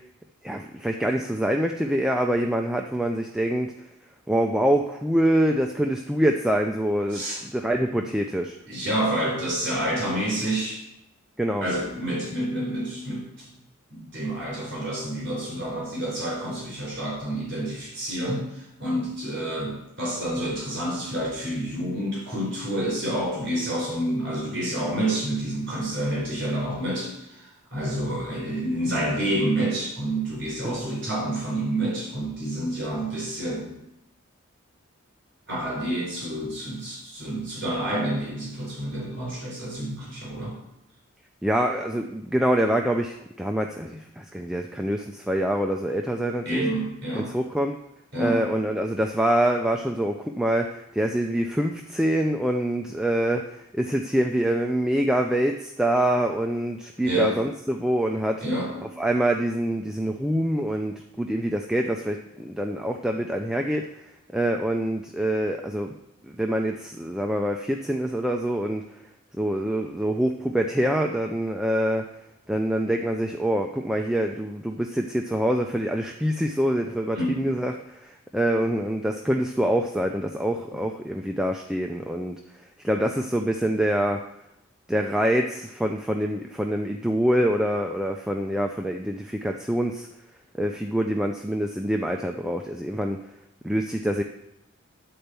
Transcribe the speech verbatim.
ja, vielleicht gar nicht so sein möchte wie er, aber jemanden hat, wo man sich denkt, wow, wow, cool, das könntest du jetzt sein, so rein hypothetisch. Ja, weil das ja altermäßig, genau. Also mit, mit, mit, mit, mit dem Alter von Justin Bieber zu damaliger Zeit konntest du dich ja stark dann identifizieren. Und äh, was dann so interessant ist vielleicht für Jugendkultur ist ja auch, du gehst ja auch so ein, also du gehst ja auch mit, mit diesem Künstler, nimmt dich ja dann auch mit, also in, in sein Leben mit, und du gehst ja auch so Etappen von ihm mit, und die sind ja ein bisschen parallel zu, zu, zu, zu deiner eigenen Lebenssituation, in der du gerade steckst als Jugendlicher, oder? Ja, also genau, der war, glaube ich, damals, also ich weiß gar nicht, der kann höchstens zwei Jahre oder so älter sein, natürlich, ja. Wenn es hochkommt. Ja. Äh, und, und also das war, war schon so, oh, guck mal, der ist irgendwie fünfzehn und äh, ist jetzt hier irgendwie ein Mega-Weltstar und spielt ja. da sonst wo und hat ja. auf einmal diesen, diesen Ruhm und gut, irgendwie das Geld, was vielleicht dann auch damit einhergeht. Äh, und äh, also wenn man jetzt, sagen wir mal, vierzehn ist oder so und so, so, so hochpubertär, dann, äh, dann, dann denkt man sich, oh, guck mal hier, du, du bist jetzt hier zu Hause, völlig alles spießig so, jetzt übertrieben gesagt. Und, und das könntest du auch sein und das auch, auch irgendwie dastehen. Und ich glaube, das ist so ein bisschen der, der Reiz von, von, dem, von dem Idol oder, oder von, ja, von der Identifikationsfigur, die man zumindest in dem Alter braucht. Also irgendwann löst sich das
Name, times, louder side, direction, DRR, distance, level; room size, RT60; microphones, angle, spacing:
voice 1, 0.4-3.7 4.3-8.6 11.4-11.7 30.6-30.8 41.4-46.6 47.2-47.8 48.2-58.4 59.0-63.9 64.3-65.9 66.4-68.8 69.4-72.0 72.5-77.7 78.0-82.4 82.8-84.2 84.9-90.1 90.6-93.2 93.6-94.2, right 1 dB, 5° right, 3 dB, 0.3 m, -25 dB
voice 2, 7.1-7.4 8.0-8.1 8.7-10.8 11.6-13.5 13.9-33.7 35.5-40.5 46.4-47.3 48.1-48.5 57.0-57.4 58.4-58.9 77.1-77.4, right 1 dB, 55° right, -5 dB, 4.1 m, -28 dB
10.5 x 4.4 x 6.8 m, 0.86 s
head